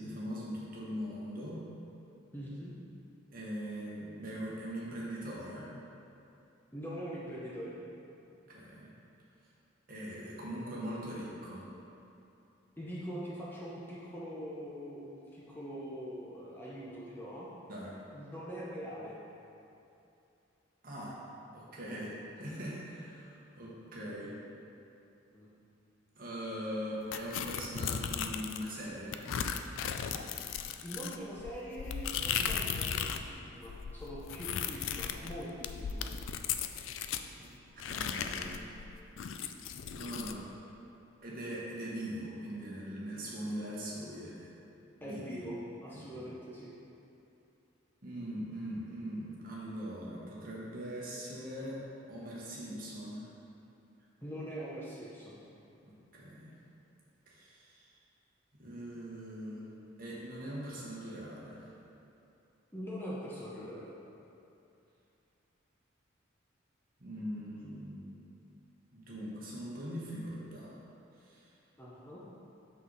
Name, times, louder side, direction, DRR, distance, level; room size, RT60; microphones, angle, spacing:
voice 1, 0.0-1.6 3.3-5.7 8.5-8.9 9.9-11.7 17.7-17.9 20.8-21.2 21.5-24.3 26.1-29.2 37.4-37.5 37.8-38.6 40.0-40.5 41.2-44.5 45.0-45.4 45.9-46.2 48.0-51.8 52.1-53.2 55.8-56.5 57.3-57.9 58.6-59.7 60.0-61.6 67.0-68.1 68.9-70.7 71.2-71.5, equal, 45° right, -6 dB, 1.4 m, -41 dB
voice 2, 2.3-2.7 6.7-7.8 12.8-17.5 18.1-19.2 24.2-24.3 25.3-25.5 30.8-36.1 45.0-45.6 45.8-46.7 54.2-55.4 62.7-63.9 71.8-72.2, equal, 10° left, -7 dB, 0.7 m, -43 dB
sound 1, 27.1-28.7 29.1-33.3 33.6-37.3 37.8-40.4, left 7 dB, 70° left, 0.3 m, -36 dB
6.1 x 5.8 x 4.1 m, 2.7 s
head